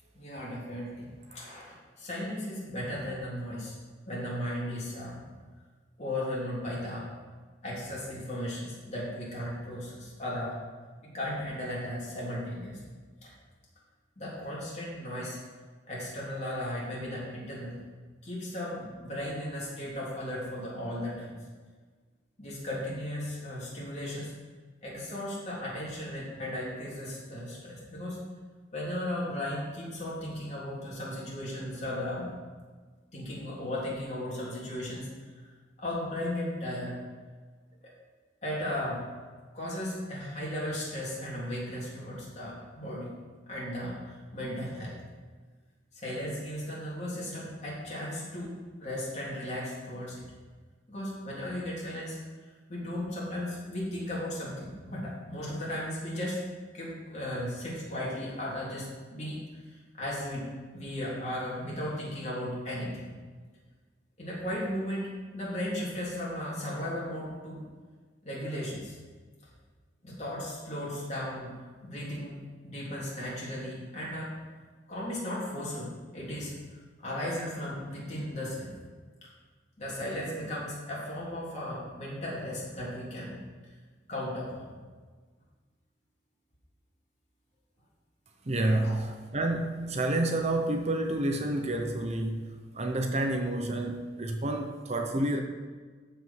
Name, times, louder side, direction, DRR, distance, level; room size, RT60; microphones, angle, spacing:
voice 1, 0.1-3.7 4.1-5.2 6.0-7.1 7.6-10.6 11.1-12.8 13.2-13.3 14.2-15.4 15.9-17.8 18.2-21.3 22.4-24.3 24.8-28.2 28.7-32.3 33.1-35.1 35.8-37.0 38.4-39.0 39.5-43.1 43.5-44.9 45.9-48.5 48.8-50.2 50.9-52.2 52.7-56.4 56.7-59.4 60.0-60.5 60.7-63.1 64.2-67.6 68.2-68.9 70.0-71.5 71.8-74.3 74.9-76.5 77.0-78.7 79.8-83.4 84.1-84.7 88.8-89.0, left 1 dB, 40° left, -6 dB, 3.4 m, -36 dB
voice 2, 88.5-95.4, right 1 dB, 35° right, 4 dB, 0.7 m, -29 dB
13.5 x 5.1 x 6.0 m, 1.4 s
head